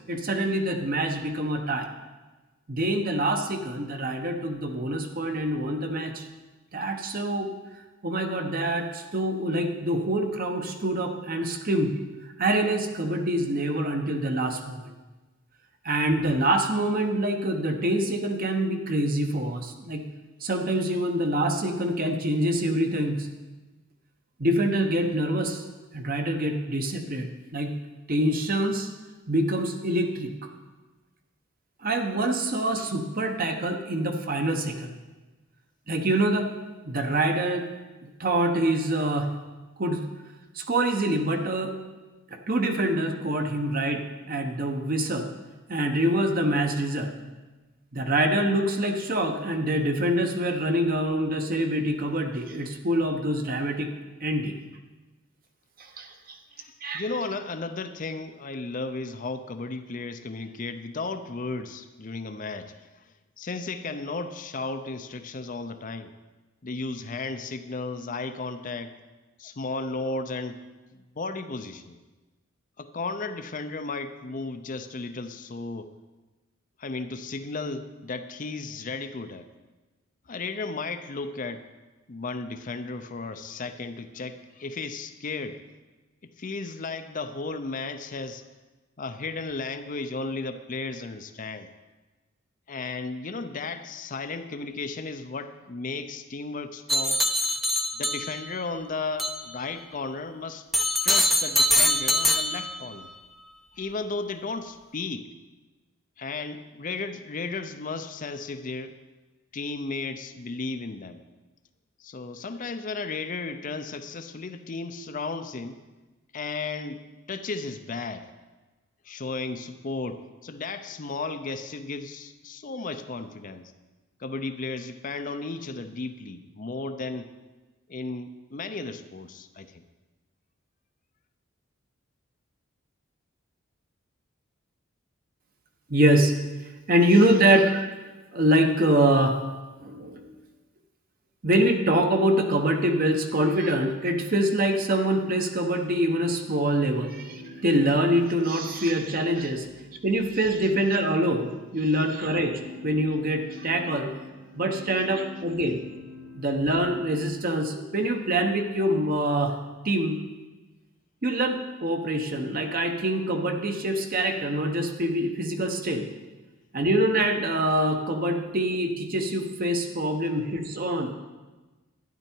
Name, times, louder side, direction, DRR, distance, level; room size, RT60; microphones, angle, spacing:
voice 1, 0.1-1.9 2.7-6.2 6.7-7.5 8.0-12.0 12.4-14.9 15.8-20.0 20.4-23.3 24.4-25.6 25.9-27.8 28.1-28.9 29.3-30.5 31.8-34.9 35.9-36.5 36.8-37.6 38.0-39.3 39.8-40.1 40.6-41.7 42.3-45.3 45.7-47.1 47.9-53.9 54.2-54.5 56.0-56.1 56.8-57.0 135.9-136.3 136.9-137.8 138.3-139.4 139.8-140.3 141.4-149.7 150.0-154.1 154.5-155.8 156.3-159.6 159.8-160.2 161.2-166.1 166.7-171.1, right 1 dB, 45° right, 5 dB, 1.1 m, -25 dB
voice 2, 56.6-62.9 63.4-66.1 66.6-68.9 69.4-70.6 71.2-72.0 72.8-75.9 76.8-79.5 80.3-81.7 82.1-85.6 86.4-88.5 89.0-91.7 92.7-97.5 97.9-100.7 101.0-103.1 103.7-105.3 106.2-108.9 109.5-111.2 112.0-115.8 116.3-117.0 117.3-118.3 119.0-123.7 124.2-127.3 127.9-129.8, left 3 dB, 40° left, 9 dB, 0.6 m, -34 dB
sound 1, 96.9-98.6 99.2-99.5 100.7-103.0, left 1 dB, ahead, 0.6 m, -24 dB
sound 2, 147.1-157.3, left 4 dB, 85° right, 4.5 m, -46 dB
12.0 x 10.5 x 4.5 m, 1.2 s
head